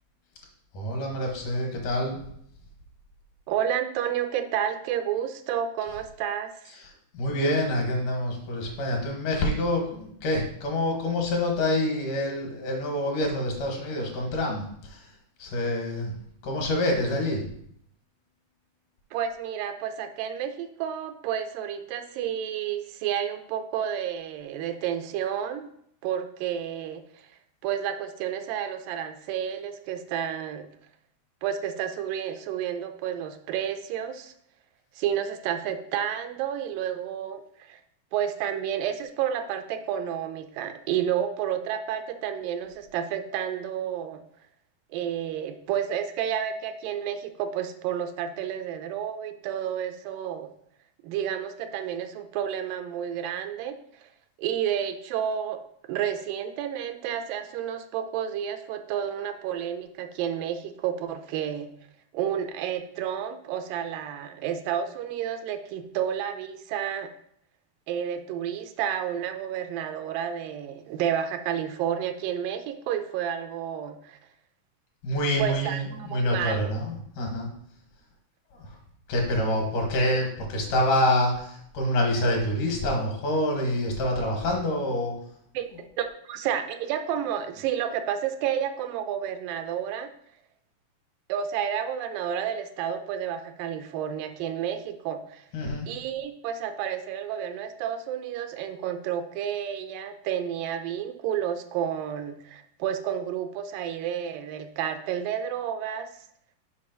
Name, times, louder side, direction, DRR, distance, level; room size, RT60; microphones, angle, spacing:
voice 1, 0.7-2.2 6.7-15.1 15.4-16.1 16.4-17.5 75.0-77.5 78.6-78.8 79.1-85.1 85.7-85.8 95.5-95.9, left 1 dB, 75° left, 1 dB, 3.2 m, -27 dB
voice 2, 3.5-6.5 19.1-25.7 26.0-27.0 27.6-30.7 31.4-34.3 35.0-37.4 37.7-37.8 38.1-44.2 44.9-50.5 51.0-53.8 54.4-55.6 55.9-61.7 62.1-67.1 67.9-74.2 75.4-75.8 76.1-76.7 85.5-85.7 86.0-90.1 91.3-95.4 95.9-106.1, right 9 dB, 90° right, 7 dB, 2.4 m, -30 dB
7.0 x 5.4 x 5.3 m, 0.69 s
omnidirectional pair, 3.8 m